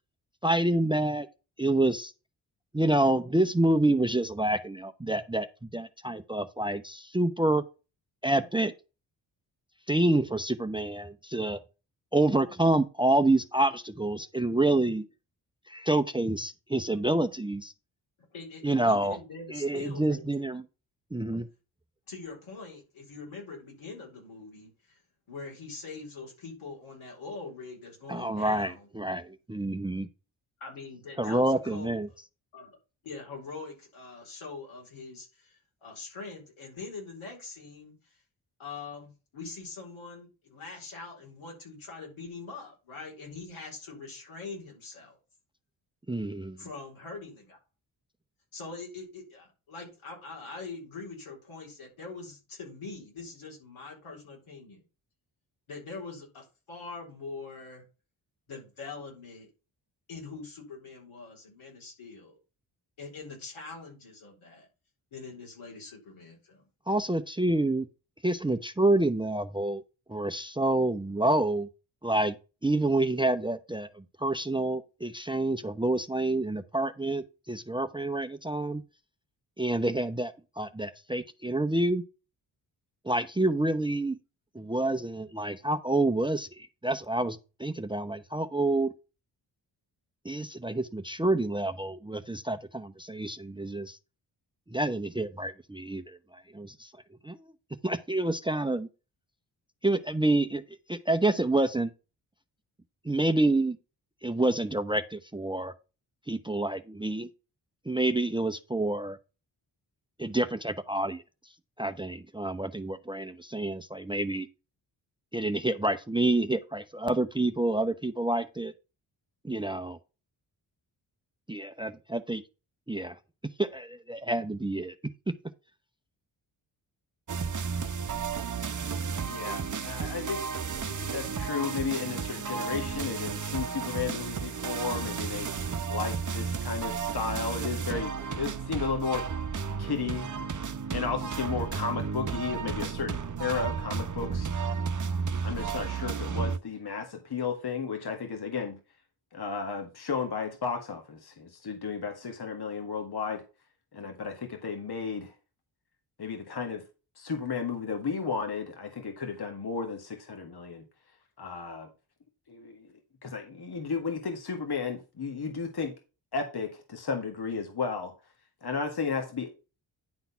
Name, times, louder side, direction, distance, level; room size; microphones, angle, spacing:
voice 1, 0.4-1.3 1.6-2.1 2.7-5.5 5.7-7.6 8.2-8.7 9.9-11.6 12.1-15.0 15.7-17.7 18.6-19.2 19.5-20.6 21.1-21.5 28.1-30.1 31.2-32.1 46.1-46.6 66.9-67.9 68.2-69.8 70.1-71.7 72.0-72.3 72.6-78.8 79.6-82.0 83.1-84.2 84.5-88.9 90.2-94.0 94.7-96.9 97.2-97.4 97.8-98.9 99.8-100.6 100.9-101.9 103.0-103.8 104.2-105.7 106.3-107.3 107.9-109.2 110.2-111.2 111.8-114.5 115.3-118.7 119.4-120.0 121.5-122.4 122.9-123.1 123.6-124.9, right 2 dB, 10° right, 0.7 m, -28 dB
voice 2, 18.3-20.5 22.1-25.0 25.3-28.9 30.6-32.0 32.5-32.8 33.0-38.2 38.6-45.2 46.6-47.6 48.5-54.8 55.7-57.8 58.5-59.5 60.1-62.4 63.0-64.7 65.1-66.7, left 4 dB, 80° left, 4.6 m, -43 dB
sound 1, 127.3-146.6, right 6 dB, 40° right, 0.9 m, -33 dB
voice 3, 129.2-130.4 130.8-135.5 135.9-139.2 139.8-140.3 140.9-144.7 145.4-148.8 149.3-153.4 153.9-155.3 156.2-156.8 157.2-160.8 161.4-161.9 162.5-162.9 163.2-165.9 166.3-168.1 168.6-169.5, left 5 dB, 50° left, 1.8 m, -33 dB
10.5 x 3.9 x 5.6 m
supercardioid pair, 40°, 48 cm